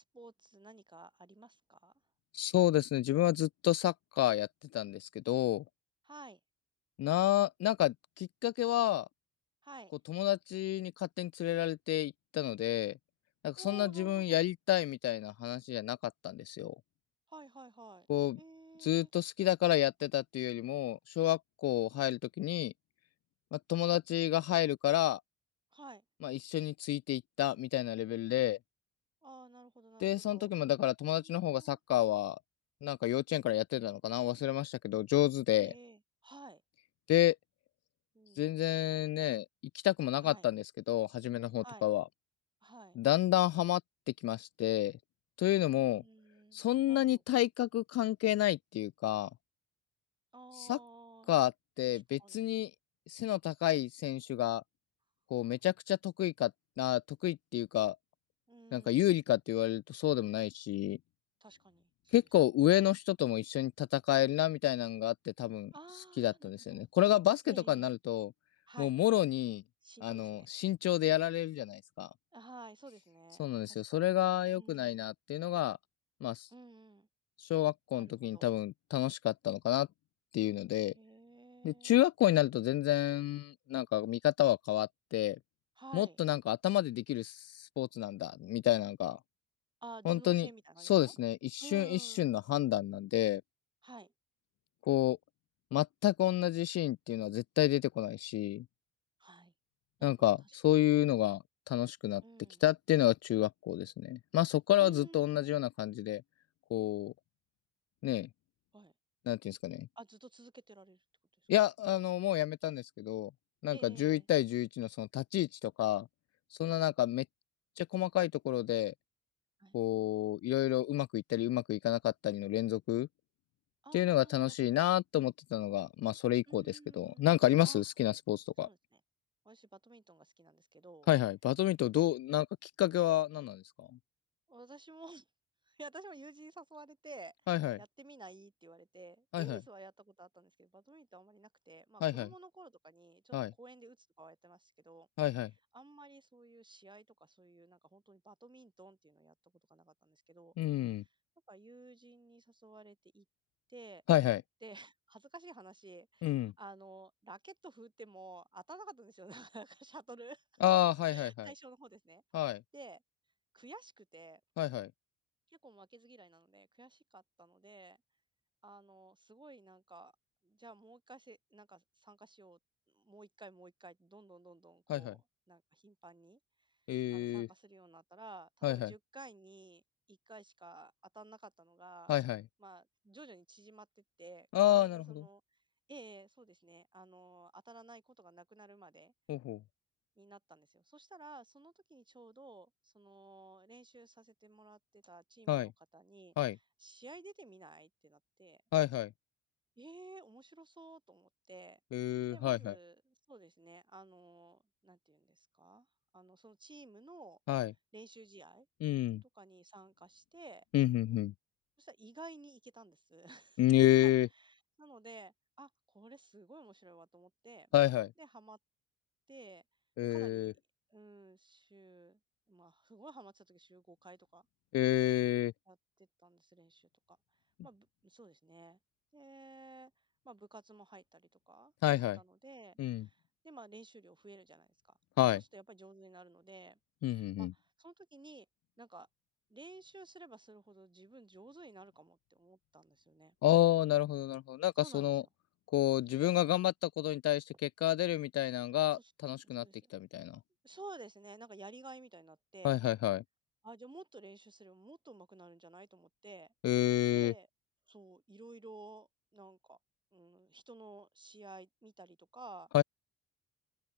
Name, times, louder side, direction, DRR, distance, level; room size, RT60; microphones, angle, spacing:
voice 1, 0.0-1.9 6.0-6.4 9.6-9.9 13.6-14.5 17.3-18.1 18.4-19.1 25.7-26.0 29.2-30.5 31.2-31.8 35.6-36.6 38.1-38.6 40.2-40.5 41.6-41.9 42.6-43.0 45.8-47.1 50.3-51.3 51.9-52.5 58.5-59.1 61.4-62.1 65.7-66.9 67.5-67.9 68.7-68.9 69.8-70.5 72.3-73.4 73.7-74.0 74.6-75.1 76.5-77.1 78.0-78.5 80.9-82.0 85.8-86.2 89.8-91.1 91.6-92.3 93.8-94.1 99.2-99.5 100.0-100.1 100.4-100.6 102.2-102.6 104.8-105.5 108.7-108.9 110.0-111.0 113.7-114.3 116.7-116.8 119.6-119.8 123.8-124.7 126.5-127.3 127.6-127.9 128.6-129.0 129.5-131.1 134.5-135.3 135.7-137.3 137.8-145.1 145.7-149.3 149.7-151.2 151.5-153.3 153.7-154.0 154.6-160.6 161.1-163.0 163.5-164.4 165.5-168.0 168.6-170.1 170.4-172.6 172.9-175.2 175.5-176.8 177.1-179.8 180.1-182.1 182.6-185.4 185.9-189.1 190.2-198.6 199.8-201.8 202.3-205.9 206.1-207.4 207.9-208.7 209.2-210.6 211.8-217.7 218.2-218.6 219.3-219.6 220.1-220.5 220.9-222.2 222.5-224.4 225.0-225.2 225.7-227.2 227.6-228.8 229.1-229.9 230.2-231.7 232.1-234.7 235.3-236.8 237.1-238.5 238.8-239.1 239.5-243.3 244.8-245.2 246.2-246.4 249.0-249.1 249.6-249.9 250.6-252.8 253.6-256.5 257.1-257.5 257.9-259.8 260.1-262.7, right 2 dB, 15° right, 3.8 m, -54 dB
voice 2, 2.3-4.5 4.7-5.6 7.0-9.1 10.1-12.9 13.4-16.7 18.1-18.4 18.8-22.7 23.5-25.2 26.2-28.6 30.0-32.4 32.8-35.7 37.1-37.4 38.4-39.5 39.7-42.0 43.0-43.8 44.2-45.0 45.4-46.0 46.5-49.3 50.6-50.8 51.3-51.5 51.8-52.7 53.1-54.6 55.3-56.5 56.8-58.0 58.7-61.0 62.1-65.7 66.2-68.3 68.8-69.6 70.0-72.1 73.4-75.8 76.2-76.5 77.4-79.9 80.3-80.9 81.6-85.4 85.9-89.2 90.1-90.5 90.8-93.4 94.9-95.2 95.7-98.6 100.0-102.2 102.6-106.2 106.7-107.1 108.0-108.3 109.3-109.9 111.5-113.3 113.6-116.1 116.6-117.2 117.8-118.9 119.7-123.1 123.9-128.7 131.1-133.9 137.5-137.8 139.3-139.6 142.0-142.3 143.3-143.5 145.2-145.5 150.6-151.0 154.1-154.4 156.2-156.5 160.6-161.5 162.3-162.6 164.6-164.9 174.9-175.1 176.9-177.5 178.6-178.9 182.1-182.4 184.5-185.0 189.3-189.6 195.5-195.7 196.4-196.6 198.7-199.1 201.9-202.7 207.5-207.7 208.8-209.2 210.7-211.3 213.6-214.3 217.7-218.1 220.0-220.5 224.7-225.5 231.8-232.2 232.8-233.0 235.2-235.4 237.0-237.5 243.4-245.2 245.7-249.6 249.9-250.4 252.6-253.2 256.6-257.3 262.7-262.8, left 14 dB, 55° left, 0.4 m, -30 dB
open air
cardioid pair, 90°, 30 cm